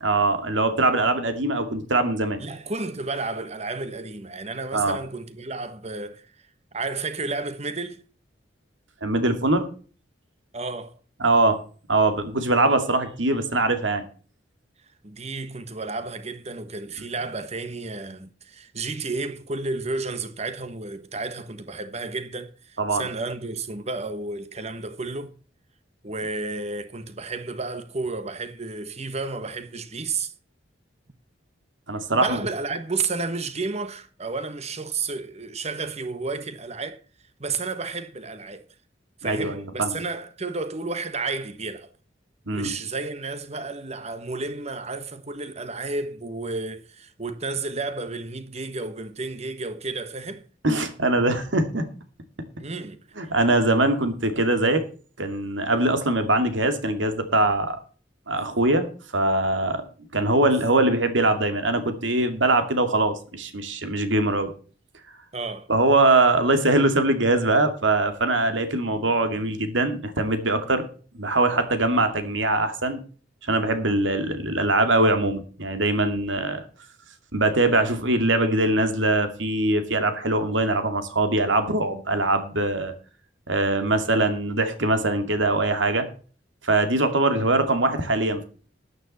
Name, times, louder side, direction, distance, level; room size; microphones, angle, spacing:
voice 1, 0.0-2.4 4.7-5.0 9.0-9.7 11.2-11.6 11.9-14.0 22.8-23.1 31.9-32.4 39.2-40.0 42.5-42.7 50.6-51.9 53.2-54.8 55.2-57.8 58.3-59.8 60.1-64.5 65.7-70.8 71.1-73.0 73.5-76.6 77.3-82.9 83.5-86.1 86.6-88.4, right 2 dB, 80° right, 2.4 m, -22 dB
voice 2, 2.4-6.3 6.7-8.0 10.5-10.9 15.0-25.3 26.0-30.3 32.1-37.0 37.4-38.7 39.2-41.9 42.5-50.4 52.6-53.3 65.3-65.7 70.6-70.8, right 3 dB, 35° right, 1.4 m, -32 dB
13.5 x 9.5 x 4.3 m
head